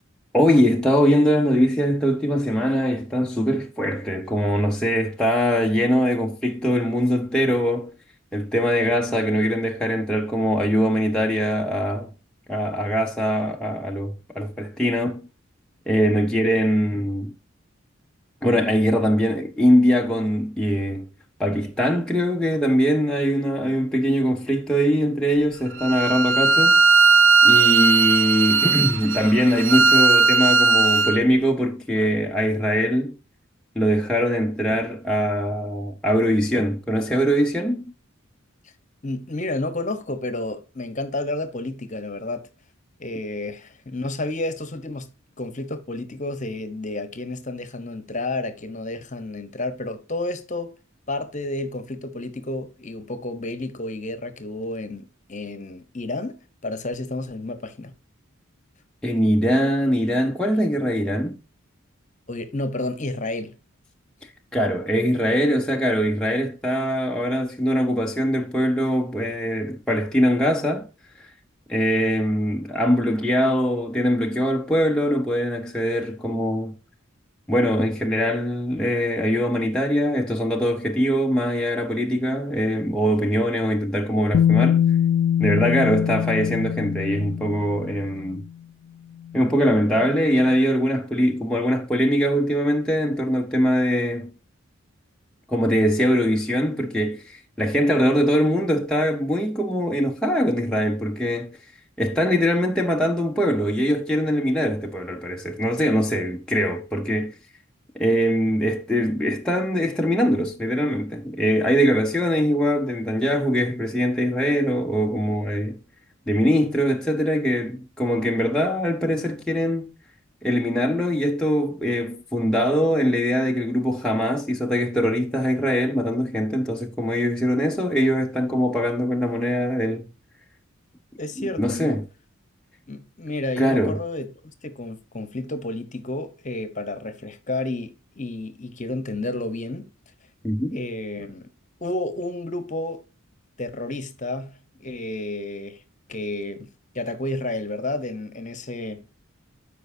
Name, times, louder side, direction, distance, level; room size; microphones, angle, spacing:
voice 1, 0.3-7.9 8.3-12.1 12.5-15.3 15.9-17.3 18.4-21.1 21.4-26.9 27.4-33.2 33.8-37.9 59.0-61.4 64.5-70.9 71.2-71.3 71.7-76.7 77.5-84.8 85.4-88.5 89.3-94.3 95.5-101.6 102.0-107.4 108.0-115.8 116.3-119.9 120.4-130.1 131.4-132.0 133.6-134.0 140.4-140.7, equal, 5° left, 0.6 m, -22 dB
Bowed string instrument, 25.8-31.2, right 4 dB, 70° right, 0.8 m, -17 dB
voice 2, 39.0-42.4 43.0-45.1 45.4-50.7 51.1-57.9 62.3-63.6 131.2-132.0 132.9-134.3 134.6-139.9 140.7-141.5 141.8-143.0 143.6-145.8 146.1-146.7 146.9-149.1, left 2 dB, 35° left, 1.0 m, -31 dB
Bass guitar, 84.3-88.3 89.4-89.5, left 9 dB, 75° left, 0.3 m, -22 dB
13.0 x 5.1 x 2.7 m
head